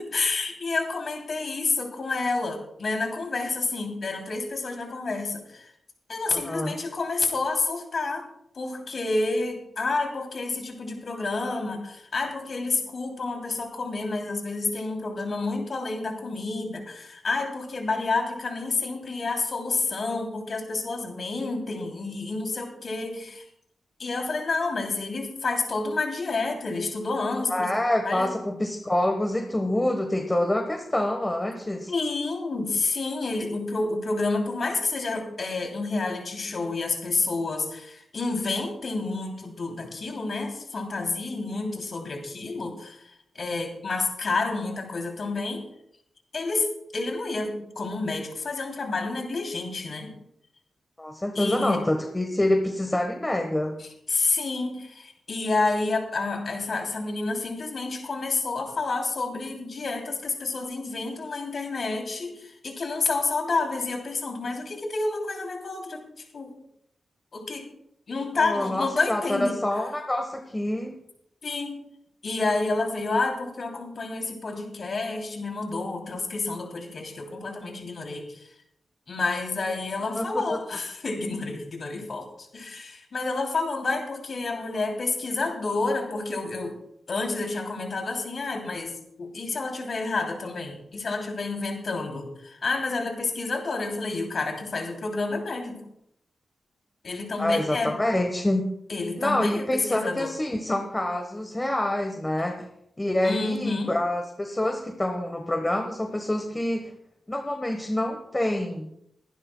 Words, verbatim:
E eu comentei isso com ela, né, na conversa, assim, eram três pessoas na conversa. Ela Aham. simplesmente começou a surtar. Porque, ai, porque esse tipo de programa, ai, porque eles culpam a pessoa comer, mas às vezes tem um problema muito além da comida, ai, porque bariátrica nem sempre é a solução, porque as pessoas mentem e, e não sei o quê. E eu falei, não, mas ele faz toda uma dieta, ele estudou anos para ser Ah, passa por psicólogos e tudo, tem toda uma questão antes. sim, sim, ele- o, pro- o programa, por mais que seja é, um reality show e as pessoas inventem muito do, daquilo, né? Fantasiem muito sobre aquilo, é, mascaram muita coisa também, eles, ele não ia, como médico, fazer um trabalho negligente, né? Com certeza não, E tanto que se ele precisar, ele nega. sim, e aí a- a- essa, essa menina simplesmente começou a falar sobre dietas que as pessoas inventam na internet e que não são saudáveis. E eu pensando, mas o que que tem uma coisa a ver com a outra? Tipo, o que. Não tá, Oh, não, não tô nossa, gata, era entendendo. só um negócio aqui. Sim. E aí ela veio, ah, porque eu acompanho esse podcast, me mandou transcrição do podcast que eu completamente ignorei. Mas aí ela falou, ignorei, ignorei forte. Mas ela falando, ai, porque a mulher é pesquisadora, porque eu, eu antes eu tinha comentado assim, ai, mas e se ela tiver errada também? E se ela estiver inventando? Ah, mas ela é pesquisadora. Eu falei, e o cara que faz o programa é médico. Ele Ah, também é, exatamente. ele Não, também e é pensando que pesquisador. assim, são casos reais, né? E aí, Uhum, as pessoas que estão no programa são pessoas que normalmente não têm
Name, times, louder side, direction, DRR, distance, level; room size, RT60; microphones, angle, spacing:
voice 1, 0.0-5.7 6.1-8.2 8.5-23.4 24.0-27.7 28.0-28.3 31.9-45.7 46.3-46.7 46.9-50.1 51.3-51.8 53.8-66.0 66.3-66.5 67.3-67.6 68.1-69.6 71.4-71.8 72.2-78.5 79.1-86.8 87.1-88.9 89.2-95.8 97.0-97.9 98.9-100.3 103.2-103.9, left 3 dB, 60° left, 2 dB, 3.0 m, -29 dB
voice 2, 6.3-6.8 27.5-31.9 51.0-53.8 68.3-71.0 80.2-80.4 97.4-98.6 99.2-102.7 103.0-106.8 107.3-108.9, left 1 dB, 15° left, 4 dB, 1.2 m, -26 dB
23.0 x 11.0 x 2.3 m, 0.75 s
cardioid pair, 90°, 0 cm